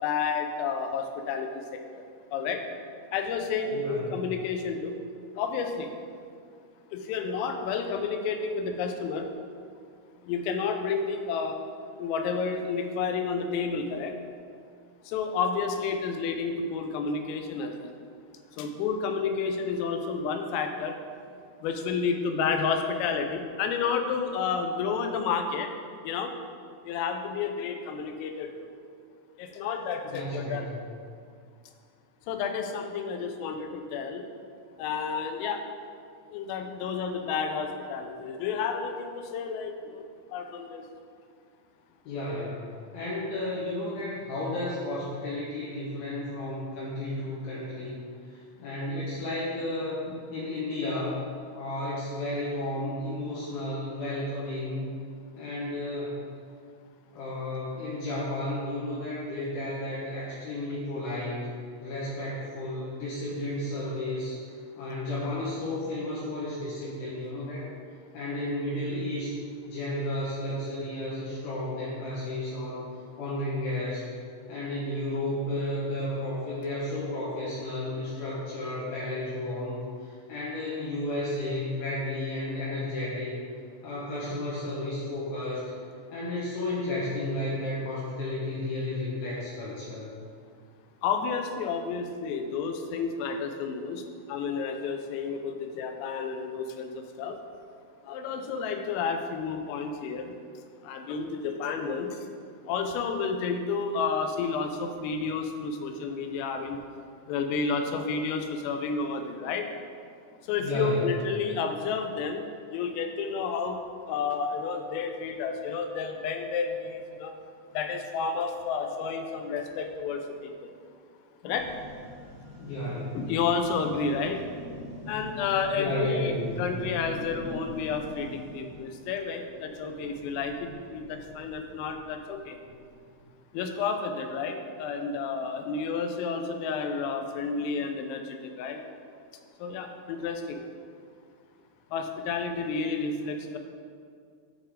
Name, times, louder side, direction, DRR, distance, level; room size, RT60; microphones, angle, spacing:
voice 1, 0.0-1.8 2.3-2.6 3.1-5.0 5.4-5.9 6.9-9.3 10.2-11.6 12.0-14.1 15.1-17.9 18.6-21.0 21.6-25.7 26.0-26.3 26.9-28.7 29.4-30.7 32.3-34.2 34.8-35.6 36.3-40.0 40.3-40.9 91.0-97.4 98.0-100.4 100.8-102.3 102.7-106.8 107.3-109.7 110.5-113.8 114.1-117.4 117.7-120.7 121.4-121.7 123.1-124.4 125.1-126.3 126.6-132.6 133.5-138.8 139.6-140.6 141.9-143.6, left 5 dB, 90° left, 6 dB, 3.3 m, -31 dB
voice 2, 3.7-4.2 30.0-30.8 42.1-42.6 42.9-48.0 48.3-50.0 50.3-51.2 51.5-54.9 55.3-56.2 57.1-61.5 61.8-64.4 64.8-67.7 68.1-69.3 69.7-72.9 73.2-74.0 74.5-83.3 83.8-85.7 86.1-90.1 110.6-111.1 122.6-123.2 125.8-126.7, left 1 dB, 75° left, -9 dB, 3.4 m, -32 dB
sound 1, 121.5-133.4, equal, 60° right, 1.7 m, -44 dB
13.0 x 4.5 x 3.7 m, 2.2 s
omnidirectional pair, 5.8 m